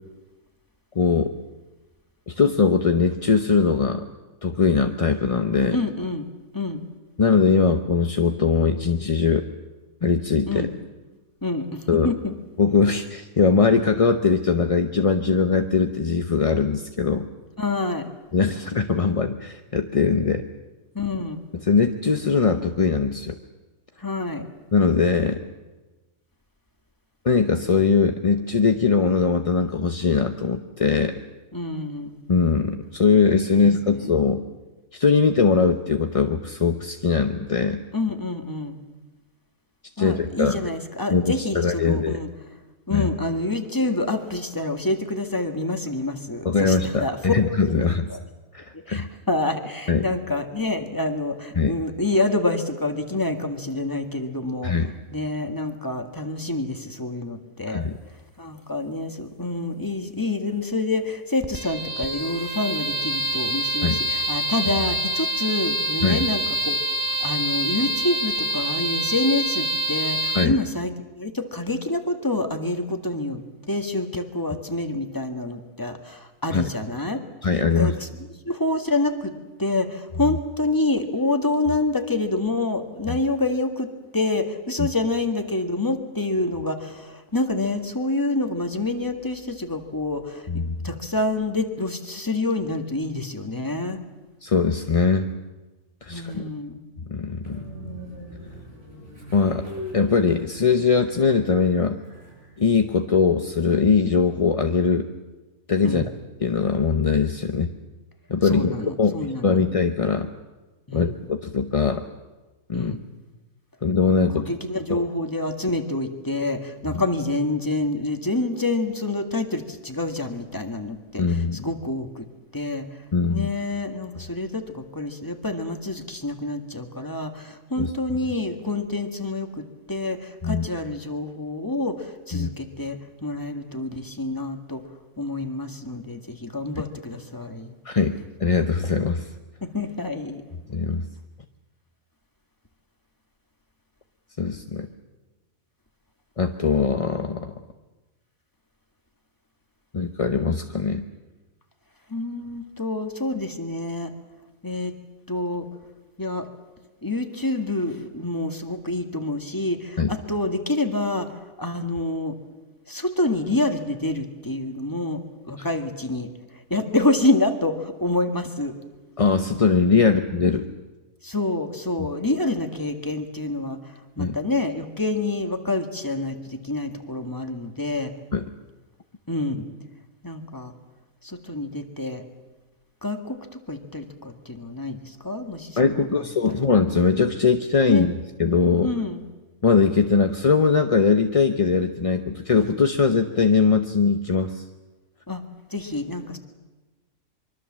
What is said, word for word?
こう、一つのことに熱中するのが得意なタイプなんで、うんうんうん。なので今この仕事も一日中張り付いて、うん。うん、僕、今周り関わってる人の中で一番自分がやってるって自負があるんですけど、はい。やりながらバンバンやってるんで、うん。別に熱中するのは得意なんですよ。はい。なので、何かそういう熱中できるものがまたなんか欲しいなと思って、うん。うん、そういう エスエヌエス 活動を人に見てもらうっていうことは僕すごく好きなので、うんうんうん。ちっちゃいあ、いいじ時からゃないですか。あ、ぜひ、残したがその、り屋で、うん、はい、うん、あの、YouTube アップしたら教えてくださいよ。見ます、見ます。わかそりました。あしたら、フォローりがとうございます。はい。なはい、んかね、あの、はい、うん、いいアドバイスとかはできないかもしれないけれども、はい、ね、なんか楽しみです、そういうのって。はい、なんかね、そ、うん、いい、いい、でもそれで生徒さんとかいろいろファンができると面白はい、いし、あ、ただ一つね、なんかこう、あの、YouTube とかああいう エスエヌエス ってはい、はい、今最近割と過激なことを上げることによって集客を集めるみたいなのってあるじゃない。はい、ありだから、ます。そういう手法じゃなくって、本当に王道なんだけれども、内容が良くって、嘘じゃないんだけれどもっていうのが、なんかね、そういうのが真面目にやってる人たちがこう、たくさんで露出するようになるといいですよね。そうですね。う確かに。ん。うん、まあ、やっぱり数字を集めるためには、いいことをする、いい情報をあげるだけじゃないっていうのが問題ですよね。やっぱりそうなの、そうなの。人は見たいから、悪いこととか、ううん。ん、とんでもない過こと激な情と、報で集めておいて、中身全然、で全然そのタイトルと違うじゃんみたいなのってすうん、ごく多くって、うん、ねえ、なんかそれだとがっかりして、やっぱり長続きしなくなっちゃうから、本当にコンテンツもよくって、価値ある情報を続けてもらえると嬉しいなと思いますので、ぜひ頑張ってください。はい、ありがとうございます。はい。ありがとうございます。そうですね。あとは、何かありますかね。うーんと、そうですね。えーっと、いや、YouTube もすごくいいと思うし、はい、あと、できれば、あの、外にリアルで出るっていうのも若いうちにやってほしいなと思います。ああ、外にリアルに出る。そうそう、リアルな経験っていうのは、まはい、たね、余計に若いうちじゃないとできないところもあるので、はい、うん。なんか、外に出て、外国とか行ったりとかっていうのはないですか、もしそ外国はそう、ういうのがあったら。そうなんですよ。めちゃくちゃ行きたいんでね。すけど、うん。まだ行けてなく、それもなんかやりたいけどやれてないこと。けど今年は絶対年末に行きます。あ、ぜひ、なんか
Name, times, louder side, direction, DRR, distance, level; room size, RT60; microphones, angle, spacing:
voice 1, 0.9-1.3 2.3-4.1 4.4-5.8 7.2-9.5 10.0-10.7 11.9-12.1 12.6-17.3 18.3-20.4 21.6-23.4 24.7-25.4 27.2-31.2 32.3-34.4 34.9-37.8 40.0-40.6 41.1-42.2 42.9-43.1 46.4-48.1 48.5-49.1 49.9-50.1 51.6-51.8 54.6-54.9 57.7-57.9 63.8-64.0 66.0-66.3 70.3-70.6 76.5-76.7 77.4-77.9 83.1-83.2 84.8-84.9 90.5-90.8 94.4-95.3 96.0-96.5 97.1-97.6 99.3-99.7 99.9-102.0 102.6-105.1 105.7-106.1 106.4-107.7 108.3-110.3 110.9-112.1 112.7-113.0 113.8-114.5 114.9-115.0 116.9-117.0 121.2-121.6 123.1-123.5 127.8-127.9 130.4-130.7 132.3-132.5 137.8-139.3 140.7-141.1 144.4-144.9 146.4-147.5 149.9-151.0 160.0-160.1 165.6-165.7 169.2-170.7 174.2-174.3 178.3-178.5 185.8-188.1 188.4-188.9 189.6-194.6, left 5 dB, 30° left, 6 dB, 0.7 m, -21 dB
voice 2, 5.7-6.3 6.5-6.8 10.5-10.7 11.4-12.3 17.6-18.1 20.9-21.4 24.0-24.5 31.5-32.2 33.5-34.1 37.9-38.8 40.0-42.3 42.9-47.3 47.7-47.8 48.1-48.2 48.9-54.7 55.1-57.8 58.4-66.8 67.1-73.4 73.7-77.2 77.7-78.1 78.5-79.3 79.6-90.5 90.8-94.0 96.1-96.8 105.8-106.0 108.4-109.6 110.9-111.1 112.7-113.0 114.3-122.3 122.5-134.8 135.2-137.8 139.6-140.5 152.1-154.1 154.6-154.9 155.3-155.7 156.2-156.5 157.0-162.4 162.9-168.7 171.2-178.1 179.3-179.7 180.2-180.7 181.2-182.2 183.0-186.6 187.9-188.1 188.8-189.2 195.3-195.4 195.7-196.4, left 2 dB, 15° left, 5 dB, 1.8 m, -27 dB
sound 1, 61.4-70.5, equal, 20° right, 0.8 m, -26 dB
Train, 97.4-102.7, equal, 55° right, 8.3 m, -40 dB
24.0 x 24.0 x 7.5 m, 1.2 s
omnidirectional pair, 1.5 m